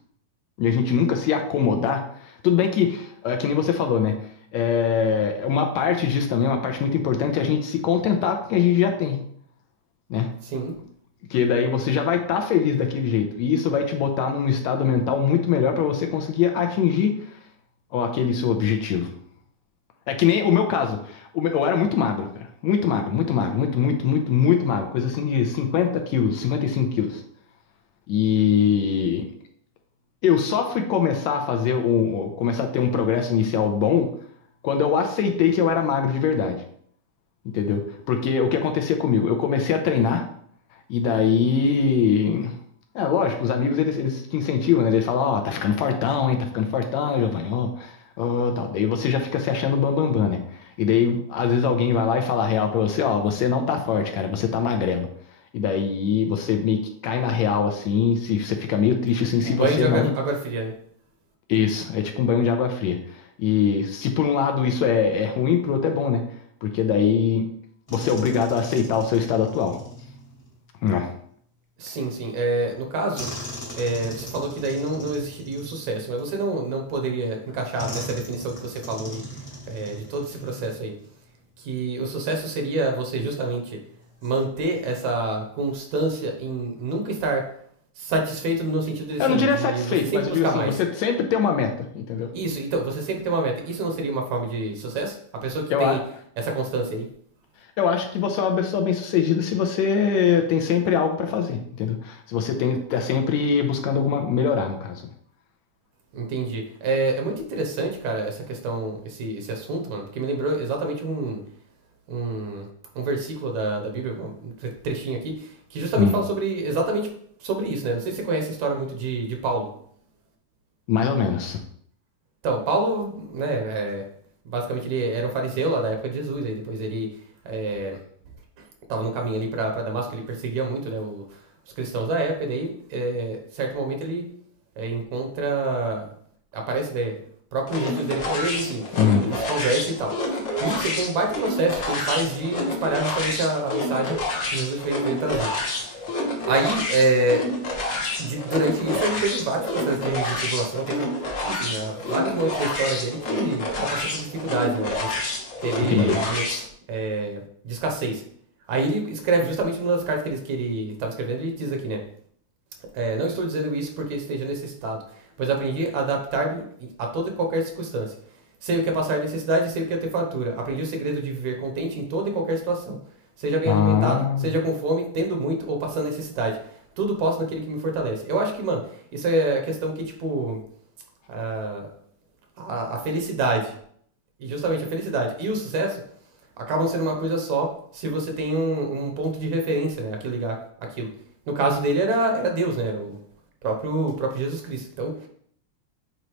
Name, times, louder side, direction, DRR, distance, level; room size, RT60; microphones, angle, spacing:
voice 1, 0.6-4.2 4.5-9.3 10.1-10.3 11.3-17.4 17.9-19.1 20.1-27.2 28.1-29.3 30.2-34.1 34.6-36.6 37.5-40.3 40.9-42.5 43.0-55.1 55.5-60.1 61.5-66.2 66.6-67.5 67.9-69.8 70.8-71.1 89.2-92.3 95.7-96.0 97.8-105.0 116.0-116.1 120.9-121.6 139.0-139.3 155.9-156.2 173.7-174.5, left 7 dB, 80° left, 4 dB, 1.8 m, -22 dB
voice 2, 10.4-10.7 59.4-60.7 71.8-73.3 73.8-79.2 79.7-80.9 81.6-83.8 84.2-87.5 88.0-90.7 92.3-96.0 96.4-97.1 106.1-111.4 112.1-112.7 113.0-117.1 117.4-119.7 122.4-124.0 124.5-127.1 127.5-128.0 128.6-131.4 131.8-134.3 134.8-136.1 136.5-137.2 137.5-140.2 140.6-144.2 144.5-145.5 146.4-147.5 148.2-151.1 151.4-155.1 155.6-156.6 156.9-158.2 158.7-162.0 162.9-168.1 168.6-173.0 173.4-180.6 181.3-181.9 182.6-183.8 184.4-186.0 186.6-191.1 191.5-193.2 193.6-195.3, right 2 dB, 75° right, 3 dB, 2.2 m, -27 dB
sound 1, 67.9-70.6 73.1-76.7 77.8-81.1 81.4-81.6 84.0-84.3, equal, 25° left, 0.7 m, -38 dB
sound 2, 137.7-156.7, left 1 dB, 55° left, 0.9 m, -28 dB
7.9 x 4.0 x 3.1 m, 0.63 s
omnidirectional pair, 3.4 m